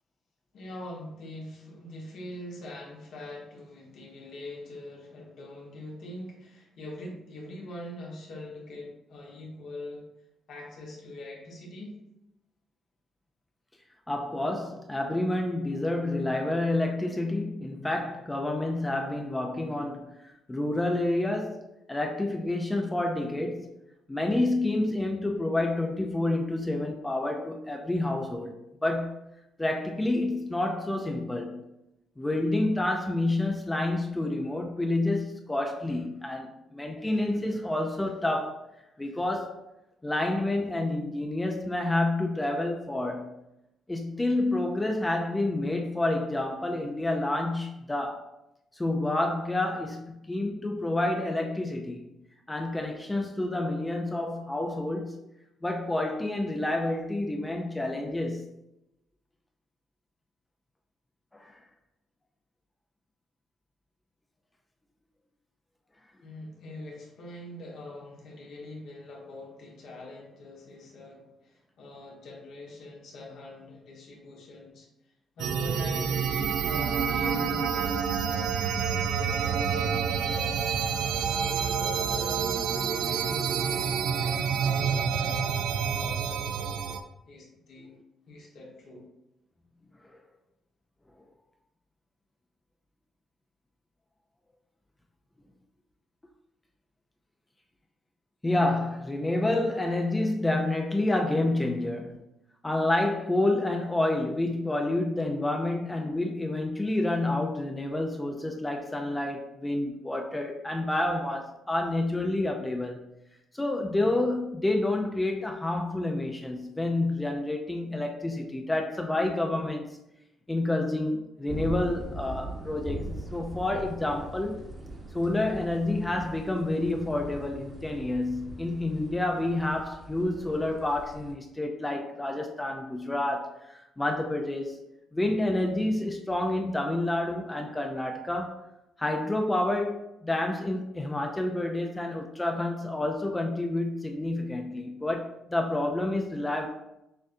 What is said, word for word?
Yeah, the f- the feels unfair to the villager, don't you think? Every everyone uh, should get uh, equal access to electricity. Of course, everyone deserves reliable electricity. In fact, governments have been working on rural areas electrification for decades. Many schemes aim to provide twenty-four into seven power to every household, but practically it's not so simple. Building transmission lines to remote villages is costly and maintenance is also tough because linemen and engineers may have to travel far. Still, progress has been made. For example, India launched the Subhagya scheme to provide electricity and connections to the millions of households, but quality and reliability remain challenges. Mm, you explained um, really well about the challenges is uh, uh, generations uh, and distributions. Uh, but I keep uh, hearing about uh, energy efficiency program, wind farm and solar panels. How that is the is that true? Yeah, renewable energy is definitely a game changer. Unlike coal and oil, which pollute the environment and will eventually run out, renewable sources like sunlight, wind, water, and biomass are naturally available. So they, they don't create harmful emissions when generating electricity. That's why governments encouraging renewable uh, projects. So, for example, solar energy has become very affordable in ten years. In India, we have huge solar parks in states like Rajasthan, Gujarat, Madhya Pradesh. Wind energy is strong in Tamil Nadu and Karnataka. Hydropower dams in Himachal Pradesh and Uttarakhand also contribute significantly. But the problem is reliability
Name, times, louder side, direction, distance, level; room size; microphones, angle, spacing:
voice 1, 0.5-10.0 10.5-12.0 66.2-74.9 75.4-82.5 83.0-86.5 87.3-87.9 88.3-89.1, left 1 dB, 70° left, 1.3 m, -43 dB
voice 2, 14.1-23.7 24.1-28.5 28.8-29.2 29.6-31.6 32.2-38.7 39.0-39.6 40.0-43.3 43.9-48.3 48.7-52.1 52.5-55.2 55.6-58.5 61.3-61.6 98.4-102.2 102.6-113.0 113.5-119.9 120.5-124.6 125.1-134.8 135.1-138.6 139.0-146.7, left 2 dB, 15° left, 0.4 m, -29 dB
sound 1, 75.4-87.0, right 6 dB, 80° right, 0.3 m, -28 dB
sound 2, 121.5-131.3, right 1 dB, 35° right, 1.0 m, -40 dB
6.3 x 2.5 x 2.6 m
cardioid pair, 90°, 0 cm